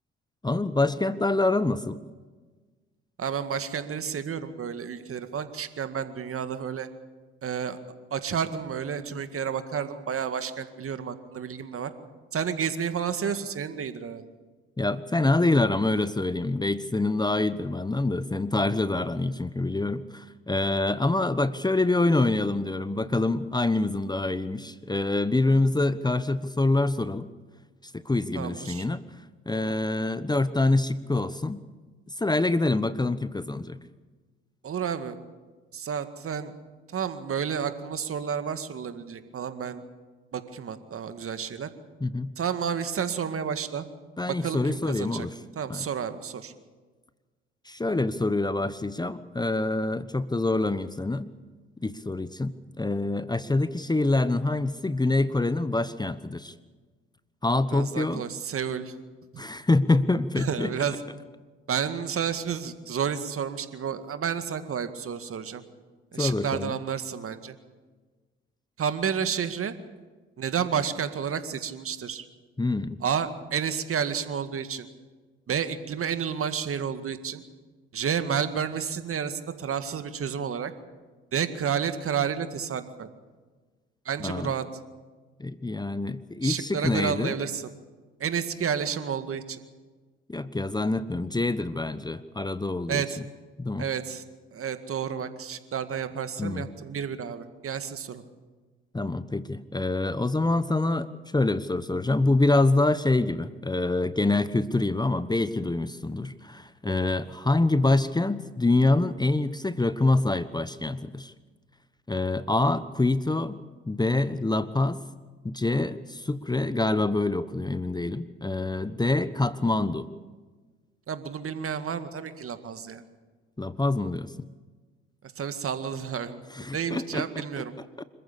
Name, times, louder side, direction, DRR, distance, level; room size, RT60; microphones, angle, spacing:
voice 1, 0.4-2.0 14.8-27.3 27.9-29.0 29.5-31.6 32.2-33.8 42.0-42.3 44.2-45.4 45.7-45.8 47.6-51.3 51.8-56.5 57.4-58.2 59.4-60.7 66.2-66.8 72.6-73.0 84.2-84.5 85.4-87.4 90.3-93.0 93.6-93.9 96.4-96.7 98.9-101.1 101.3-111.3 112.1-115.0 115.4-120.1 123.6-124.3 126.5-127.4 127.8-128.0, left 2 dB, 15° left, 14 dB, 1.1 m, -26 dB
voice 2, 3.2-6.9 7.4-7.8 8.1-11.9 12.3-14.3 28.3-28.9 34.6-35.2 35.7-36.5 36.9-39.8 40.3-41.7 42.4-43.9 44.3-45.3 45.6-46.5 57.7-58.9 59.3-59.4 60.4-60.9 61.7-65.6 66.1-67.5 68.8-69.7 70.4-72.3 73.0-74.9 75.5-77.4 77.9-80.7 81.3-83.1 84.1-84.7 86.4-87.7 88.2-89.6 92.9-93.2 93.8-94.2 94.5-98.2 121.1-123.0 125.4-126.4 126.7-127.7, right 7 dB, 45° right, 10 dB, 2.0 m, -31 dB
26.5 x 15.0 x 8.6 m, 1.4 s
hypercardioid pair, 50°, 30 cm